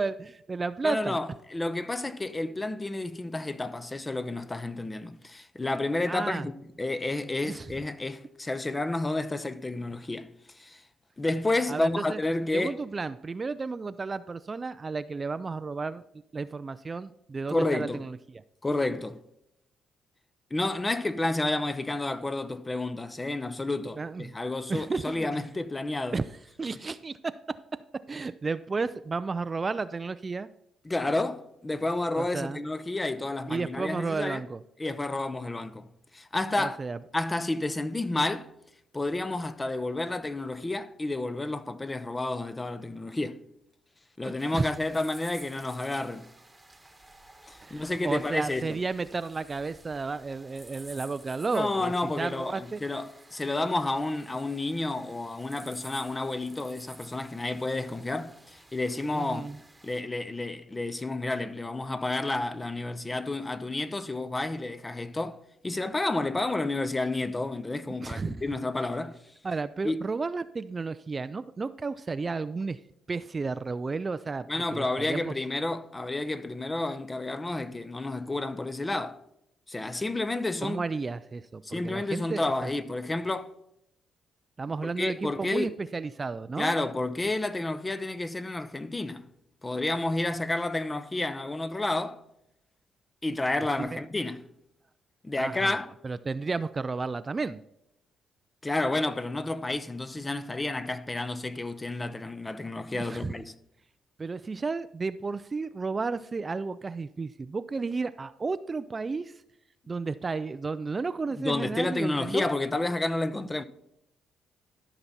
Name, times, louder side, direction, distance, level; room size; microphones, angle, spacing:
voice 1, 0.0-1.2 6.1-6.4 7.4-7.7 11.7-12.2 12.5-16.0 16.3-18.4 24.0-24.3 24.7-25.3 26.1-26.2 26.6-27.3 28.1-30.5 32.2-32.6 33.5-34.6 36.6-37.0 44.2-44.7 47.6-52.8 59.1-59.6 68.0-68.4 69.4-72.8 73.1-75.3 80.6-82.7 84.6-86.7 93.8-94.0 95.4-95.8 96.0-97.6 102.9-103.3 104.2-109.3 109.9-112.4, right 4 dB, 30° right, 0.4 m, -33 dB
voice 2, 0.8-6.5 6.8-10.3 10.6-10.8 11.2-12.8 17.5-18.0 18.6-19.2 20.5-26.2 30.8-34.4 34.8-35.9 36.1-36.8 37.1-38.5 38.9-43.4 44.2-46.3 47.5-48.8 51.5-59.5 59.8-69.2 69.8-70.0 74.5-79.2 79.7-80.8 81.6-83.5 85.0-85.8 86.6-89.3 89.6-92.2 93.2-94.4 95.2-95.9 98.6-103.5 111.4-113.6, left 2 dB, 20° left, 0.7 m, -30 dB
sound 1, 44.4-60.0, right 2 dB, 10° right, 1.2 m, -52 dB
13.0 x 5.9 x 4.2 m
cardioid pair, 90°, 0 cm